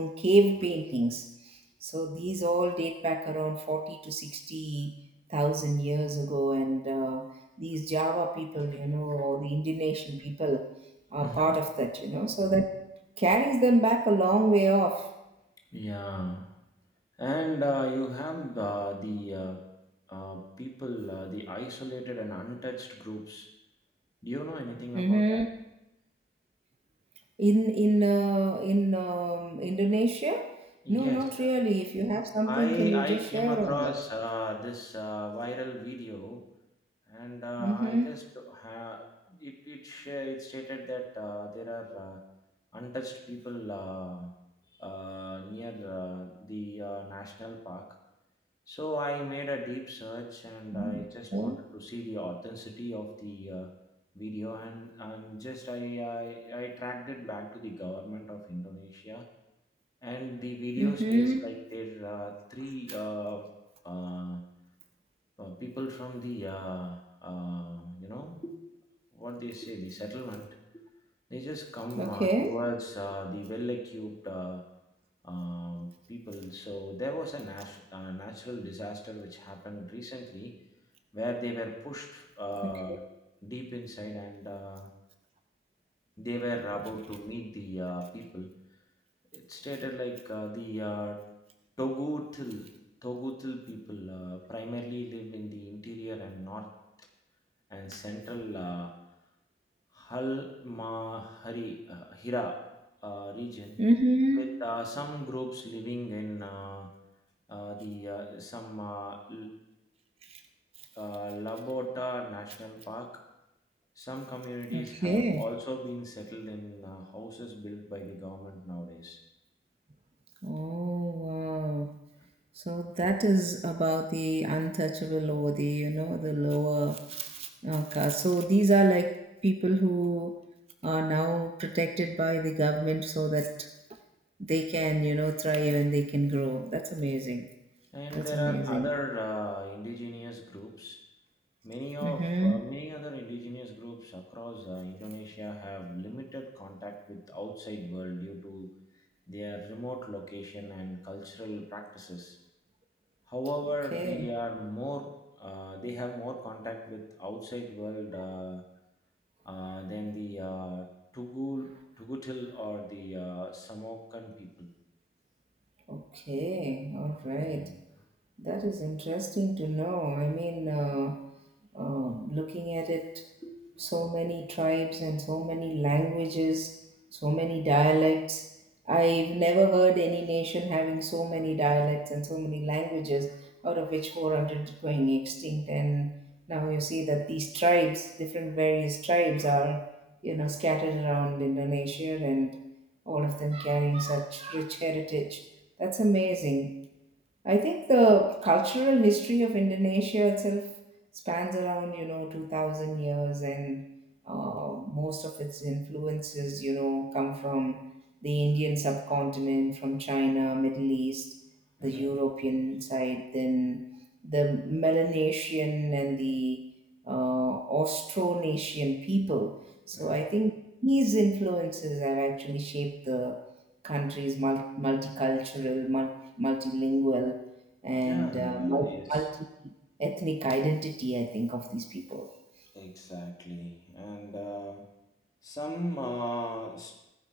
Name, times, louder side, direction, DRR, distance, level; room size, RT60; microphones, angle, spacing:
voice 1, 0.0-4.9 5.3-7.3 7.6-10.7 11.1-12.7 13.2-15.1 24.9-25.5 27.4-30.5 30.9-33.9 37.6-38.2 50.7-51.0 51.3-51.6 60.8-61.5 72.0-72.5 82.6-82.7 103.8-104.5 110.3-110.4 114.7-115.4 120.4-121.9 122.6-129.1 129.4-130.4 130.8-133.7 134.4-137.5 138.1-138.9 142.0-142.6 153.9-154.3 165.9-167.7 168.4-171.2 171.7-173.2 173.8-176.7 177.1-178.5 178.9-186.2 186.5-189.8 190.2-192.6 193.1-195.4 195.8-196.7 197.4-200.7 201.3-203.8 204.3-207.8 208.2-211.3 211.8-213.8 214.2-216.6 217.1-219.6 219.9-220.5 220.8-223.4 223.8-227.4 227.8-229.3 230.0-232.3, right 2 dB, 35° right, 7 dB, 0.7 m, -28 dB
voice 2, 8.6-9.1 11.2-11.5 15.7-16.5 17.2-19.6 20.1-23.5 24.2-25.4 30.8-31.6 32.5-36.4 37.1-39.1 39.4-42.2 42.7-44.3 44.7-47.8 48.7-53.7 54.2-59.2 60.0-63.4 63.8-64.4 65.4-68.5 69.1-70.5 70.7-70.8 71.3-74.6 75.2-80.5 81.1-83.0 83.4-84.9 86.2-88.5 89.3-91.2 91.8-92.7 93.0-96.7 97.7-98.9 99.9-102.6 103.0-103.8 104.4-106.9 107.5-109.5 111.0-113.1 114.0-119.2 137.9-141.0 141.6-148.7 149.3-152.4 153.3-155.1 155.4-158.6 159.5-160.9 161.1-164.7 167.4-167.8 173.4-173.6 211.8-212.1 219.9-220.2 227.9-229.3 232.7-234.9 235.4-236.9, equal, 20° left, 3 dB, 1.8 m, -37 dB
16.0 x 14.0 x 4.7 m, 0.93 s
head